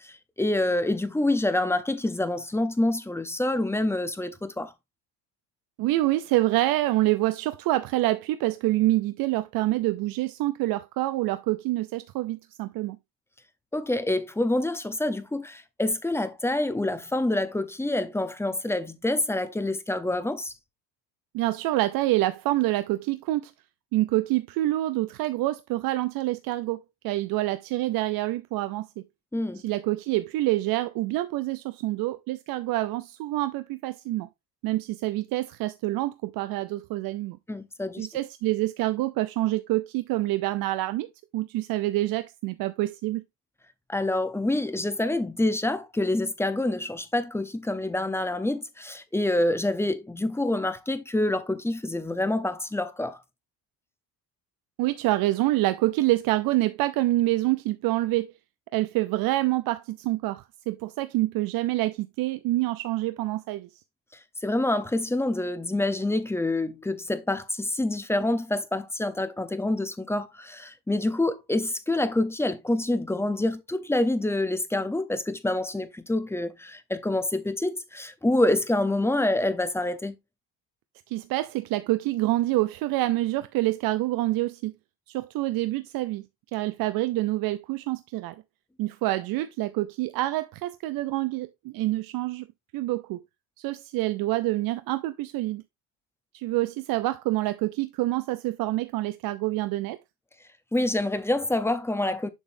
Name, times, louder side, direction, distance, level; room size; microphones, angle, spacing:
voice 1, 0.0-4.7 13.7-20.5 29.3-29.6 37.5-38.1 43.9-53.2 64.4-80.1 100.7-102.3, left 1 dB, 5° left, 0.7 m, -27 dB
voice 2, 5.8-13.0 21.3-23.5 23.9-28.9 29.6-34.3 34.6-37.4 38.0-41.1 41.3-43.2 54.8-58.3 58.7-63.7 81.1-84.7 85.1-86.2 86.5-88.4 88.8-92.5 92.7-93.2 93.6-95.6 96.3-100.0, right 17 dB, 65° right, 0.5 m, -27 dB
7.2 x 6.1 x 2.6 m
cardioid pair, 115°, 38 cm